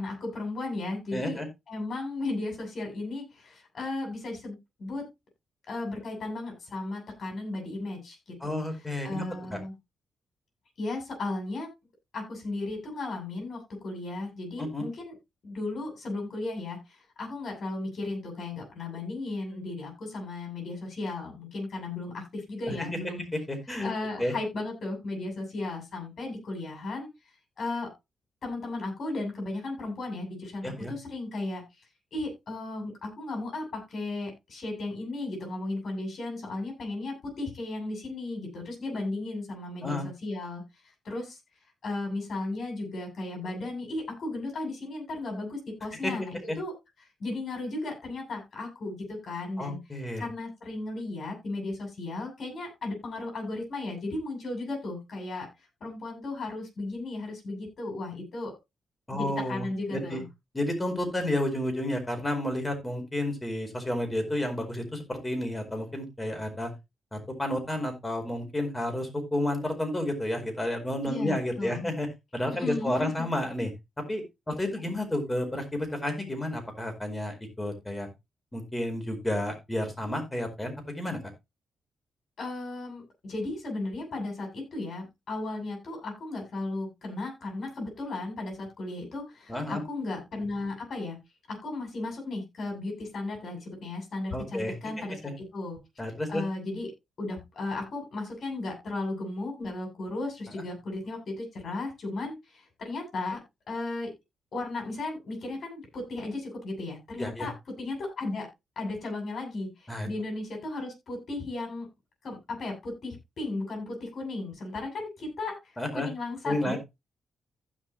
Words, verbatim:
Nah, aku perempuan ya, jadi emang media sosial ini, eee, bisa disebut, eee, berkaitan banget sama tekanan body image gitu. Oke, kenapa tuh, Kak? Eee, ya soalnya aku sendiri itu ngalamin waktu kuliah, jadi Mhm. mungkin dulu sebelum kuliah ya, aku nggak terlalu mikirin tuh kayak nggak pernah bandingin diri aku sama media sosial. Mungkin karena belum aktif juga ya, belum, eee, Oke. hype banget tuh media sosial. Sampai di kuliahan, eee, teman-teman aku dan kebanyakan perempuan ya di jurusan Ya aku tuh ya. sering kayak, "Ih, mmm, aku nggak mau ah pakai shade yang ini," gitu, ngomongin foundation, "soalnya pengennya putih kayak yang di sini," gitu. Terus dia bandingin sama media Heeh. sosial. Terus, eee, misalnya juga kayak badan nih, "Ih, aku gendut ah di sini, entar nggak bagus di post-nya." Nah, itu tuh jadi ngaruh juga ternyata ke aku gitu kan, dan Oke. karena sering ngeliat di media sosial, kayaknya ada pengaruh algoritma ya, jadi muncul juga tuh kayak perempuan tuh harus begini, harus begitu. Wah, itu jadi Oh, tekanan juga jadi tuh. jadi tuntutan ya ujung-ujungnya karena melihat mungkin si sosial media itu yang bagus itu seperti ini atau mungkin kayak ada satu panutan atau mungkin harus hukuman tertentu gitu ya, kita lihat Iya, nontonnya gitu ya. betul. Padahal kan nggak semua orang Mhm. sama nih. Tapi waktu itu gimana tuh, eee, berakibat Kakaknya gimana? Apakah Kakaknya ikut kayak mungkin juga biar sama kayak tren apa gimana, Kak? Mmm, jadi sebenarnya pada saat itu ya, awalnya tuh aku nggak terlalu kena karena kebetulan pada saat kuliah itu Heeh heeh. aku nggak kena, apa ya, aku masih masuk nih ke beauty standard lah disebutnya ya, standar Oke. kecantikan pada saat itu. Nah, terus terus? Eee, jadi udah, eee, aku masuknya nggak terlalu gemuk, nggak terlalu kurus, terus Heeh. juga kulitnya waktu itu cerah, cuman ternyata, eee, warna misalnya mikirnya kan putih aja cukup gitu ya, Iya iya. ternyata putihnya tuh ada ada cabangnya lagi. Nah Di itu. Indonesia tuh harus putih yang Kem apa ya, putih pink bukan putih kuning. Sementara kan kita Heeh heeh. kuning langsat ya.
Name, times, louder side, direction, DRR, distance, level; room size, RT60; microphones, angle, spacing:
voice 1, 0.0-1.4 1.7-5.1 5.7-8.6 9.0-9.7 10.8-11.7 12.1-15.1 15.4-23.3 23.8-27.1 27.6-27.9 28.4-31.6 32.1-40.6 41.0-41.4 41.8-46.7 47.2-49.8 50.2-55.5 55.8-58.5 59.1-60.3 71.0-71.9 72.5-73.3 82.4-91.2 91.5-95.8 96.3-96.9 97.2-103.4 103.7-104.1 104.5-108.5 108.8-111.9 112.2-116.8, left 2 dB, 60° left, 2 dB, 7.7 m, -35 dB
voice 2, 1.1-1.5 8.4-9.2 9.5-9.6 14.6-14.8 22.7-22.9 23.3-23.9 24.2-24.3 30.6-30.9 39.8-40.1 46.0-46.1 49.6-50.2 59.1-60.2 60.5-66.7 67.1-72.1 72.3-73.7 74.1-78.1 78.5-81.2 89.5-89.8 94.3-94.7 95.2-95.3 96.0-96.4 107.2-107.5 109.9-110.1 115.8-116.1 116.5-116.8, left 1 dB, 15° left, 5 dB, 4.6 m, -31 dB
15.0 x 6.3 x 3.0 m, 0.23 s
cardioid pair, 70°, 0 cm